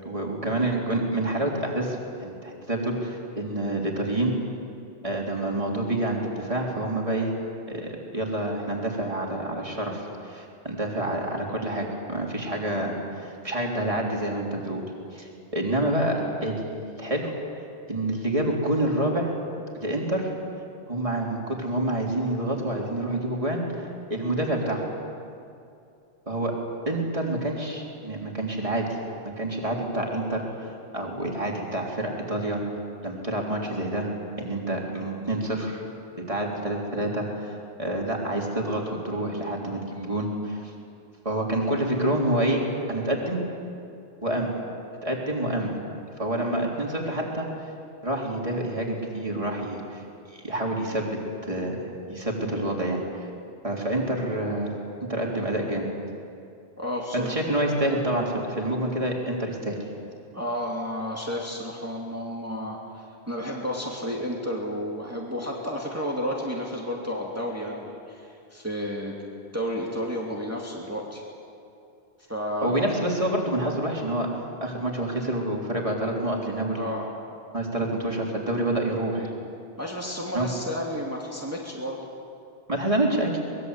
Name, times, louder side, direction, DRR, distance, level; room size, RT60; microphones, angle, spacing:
voice 1, 0.0-4.3 5.0-7.3 7.7-14.8 15.1-17.3 17.9-19.3 19.8-20.3 20.9-23.7 24.1-24.8 26.3-26.5 26.9-28.9 29.2-30.4 30.9-32.6 33.0-34.1 34.4-35.8 36.3-40.7 41.3-42.6 42.9-43.4 44.2-44.5 45.0-45.8 46.2-47.5 48.0-50.0 50.4-51.1 51.4-51.8 52.1-53.0 53.6-54.7 55.1-55.9 57.1-59.8 72.6-74.3 74.6-76.8 77.5-79.3 80.3-80.5 82.7-83.4, right 1 dB, 30° right, -1 dB, 3.8 m, -27 dB
voice 2, 56.8-57.6 60.3-69.1 69.5-71.2 72.3-72.9 76.7-77.0 79.8-82.0, equal, 15° right, -2 dB, 2.7 m, -32 dB
24.5 x 21.0 x 8.2 m, 2.6 s
omnidirectional pair, 1.1 m